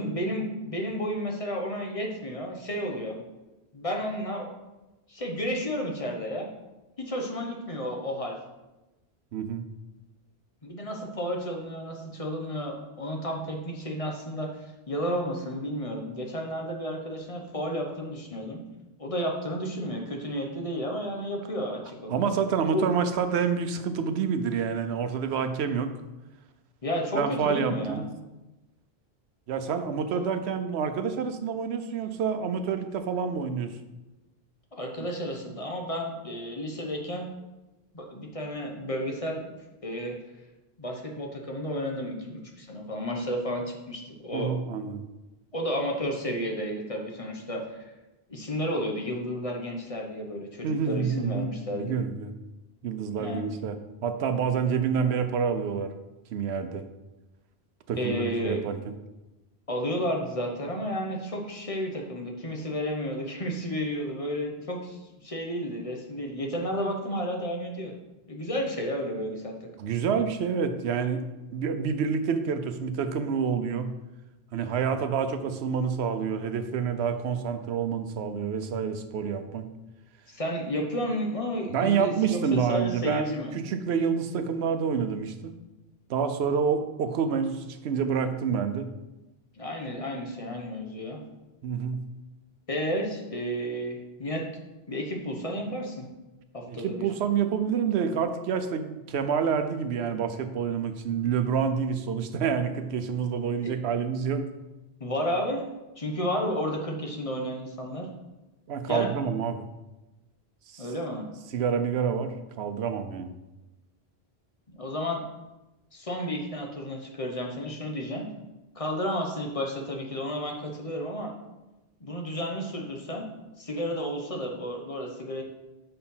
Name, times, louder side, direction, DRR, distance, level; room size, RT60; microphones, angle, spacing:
voice 1, 0.0-3.2 3.7-4.5 5.1-6.5 7.0-8.4 10.6-14.5 14.9-18.6 19.0-22.3 22.7-22.9 26.8-28.0 30.1-30.2 34.7-37.3 37.9-39.5 39.8-40.1 40.8-44.5 45.5-47.9 48.3-51.9 53.2-53.4 57.9-58.6 59.7-67.9 68.3-69.7 80.3-83.5 89.6-91.2 92.7-94.5 94.9-96.1 96.5-97.1 103.6-103.7 105.0-105.6 106.0-108.1 108.9-109.1 110.8-111.2 114.7-115.2 115.9-118.2 118.8-121.3 122.0-123.3 123.6-125.4, equal, 35° left, 1 dB, 0.9 m, -32 dB
voice 2, 9.3-9.7 22.1-25.9 27.1-28.1 29.5-33.7 44.3-45.0 50.6-52.3 52.8-53.8 54.0-55.9 56.3-56.8 57.9-58.8 69.8-71.2 71.5-73.9 74.5-79.7 81.7-85.5 86.1-88.9 91.6-92.0 96.7-104.5 108.7-109.6 110.7-110.9 111.5-113.3, right 6 dB, 90° right, 9 dB, 0.9 m, -28 dB
5.5 x 4.4 x 5.5 m, 1.0 s
omnidirectional pair, 1.1 m